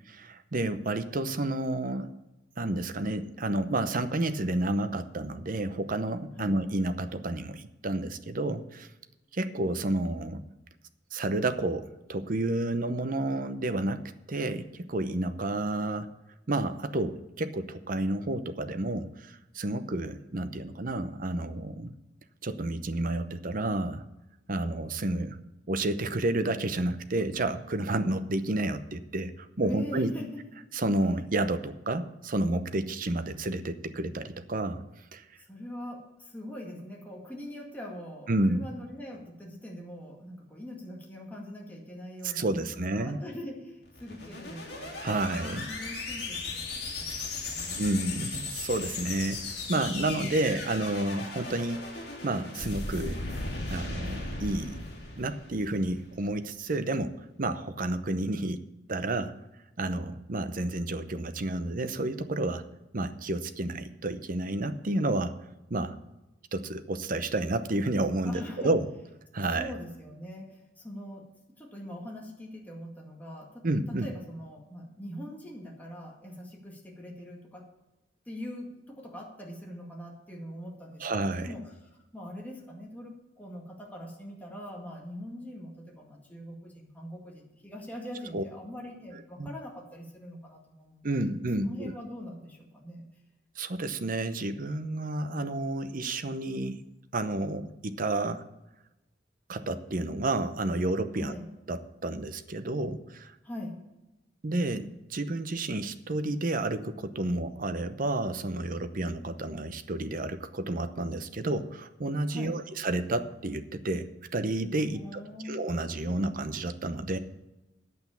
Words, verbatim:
で、割とその、なんですかね、あの、まあ、さんかげつで長かったので、他の、あの、田舎とかにも行ったんですけど、結構その、サルダコ特有のものではなくて、結構田舎、まあ、あと結構都会の方とかでも、すごく、なんていうのかな、あの、ちょっと道に迷ってたら、あの、すぐ教えてくれるだけじゃなくて、じゃあ車に乗って行きなよって言って、もう本当にその宿とか、その目的地まで連れてってくれたりとか、それはすごいですね。こう国によってはもう、車うん、に乗りなよって言った時点でもう、なんかこう命の危険を感じなきゃいけないようなそうですことがあったね。りするけれども、はい。そういう国ですね。うん、そうですね。まあ、なので、あの、本当に、まあ、すごく、あの、いいなっていう風に思いつつ、でも、まあ、他の国に行ったら、あの、まあ、全然状況が違うので、そういうところは、まあ、気をつけないといけないなっていうのは、まあ、一つお伝えしたいなっていう風には思うんですけあ、ど、はい。そうですよね。その、ちょっと今お話聞いてて思ったのが、うんうた例えばん。その、まあ、日本人だから優しくしてくれてるとかっていうとことかあったりするのかなっていうのを思ったんですけど、でも、はい。まあ、あれですかね、トルコの方からしてみたら、まあ、日本人も例えば、ま、中国人、韓国人って東アジア人っそう。てあんまりね、分からなかったりするのかなとも思うんですけど、うんうそのんうん。辺はどうなんでしょうかね？そうですね。自分があの、一緒にあの、いた方っていうのが、あの、ヨーロピアはい。ンだったんですけど、はい。で、自分自身一人で歩くこともあれば、そのヨーロピアンの方が一人で歩くこともあったんですけど、同じようはい。にされたって言ってて、二人で行った時も同じような感じだったので、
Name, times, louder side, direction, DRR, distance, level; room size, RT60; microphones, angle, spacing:
voice 1, 0.1-2.1 2.6-8.9 9.3-10.4 11.1-16.1 16.5-21.9 22.4-24.0 24.5-25.4 25.7-30.1 30.7-34.8 35.1-35.2 38.3-38.6 42.2-43.2 45.0-45.6 47.8-49.4 49.7-51.8 52.2-53.2 53.7-54.8 55.2-57.1 57.4-58.6 58.9-59.3 59.8-62.6 62.9-65.4 65.7-66.0 66.5-68.9 69.3-69.7 73.6-74.1 81.0-81.5 88.3-88.4 89.4-89.5 91.0-91.9 93.6-96.8 97.1-98.4 99.5-101.4 101.7-103.3 104.4-115.2 115.4-117.2, right 2 dB, 50° right, 10 dB, 0.8 m, -30 dB
voice 2, 29.6-30.4 35.4-44.9 45.4-47.8 68.2-68.8 69.5-71.3 71.6-77.7 78.3-91.3 91.6-93.1 101.2-101.5 103.4-103.8 112.3-112.7 114.9-115.6, equal, 10° left, -2 dB, 2.0 m, -42 dB
sound 1, 43.9-56.2, left 3 dB, 65° left, 2.7 m, -37 dB
9.4 x 8.2 x 7.0 m, 0.96 s
head